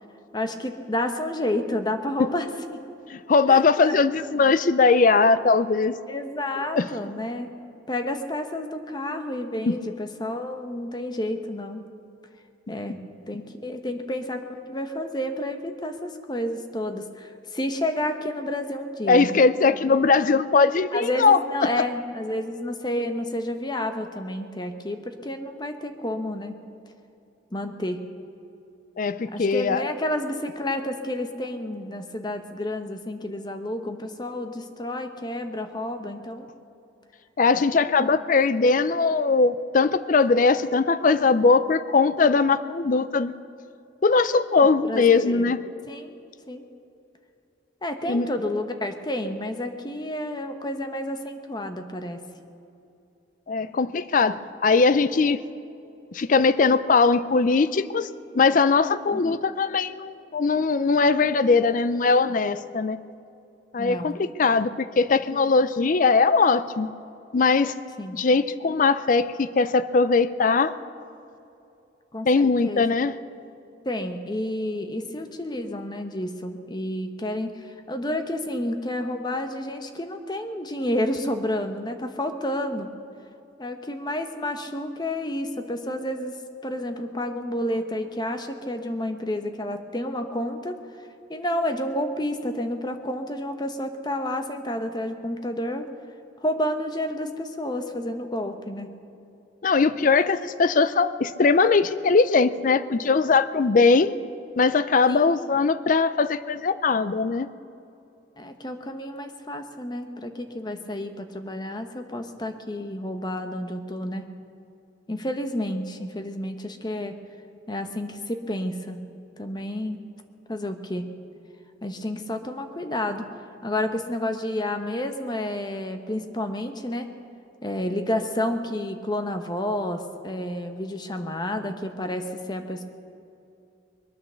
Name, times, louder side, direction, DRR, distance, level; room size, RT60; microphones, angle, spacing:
voice 1, 0.3-2.5 3.5-3.9 6.1-7.5 7.9-11.8 12.7-13.0 13.3-19.4 20.9-26.6 27.5-28.0 29.3-36.5 38.0-38.1 44.8-45.5 45.9-46.1 46.5-46.6 47.8-52.2 59.1-59.4 63.8-64.2 68.0-68.2 72.1-73.0 73.8-82.9 83.6-86.3 86.6-90.8 91.3-95.9 96.4-98.9 105.1-105.3 108.4-114.3 115.1-117.2 117.7-119.0 119.4-120.0 120.5-121.1 121.8-123.3 123.6-127.1 127.6-132.8, left 1 dB, 25° left, 6 dB, 1.0 m, -30 dB
voice 2, 3.1-6.0 6.8-6.9 9.7-9.8 19.1-21.4 29.0-29.8 37.4-43.3 44.0-45.6 48.1-48.3 53.5-55.4 56.1-58.1 58.3-63.0 63.7-66.9 67.3-67.7 68.1-70.7 72.3-73.1 99.6-104.1 104.6-107.5, left 4 dB, 45° left, 14 dB, 0.4 m, -20 dB
22.0 x 9.6 x 6.9 m, 2.7 s
head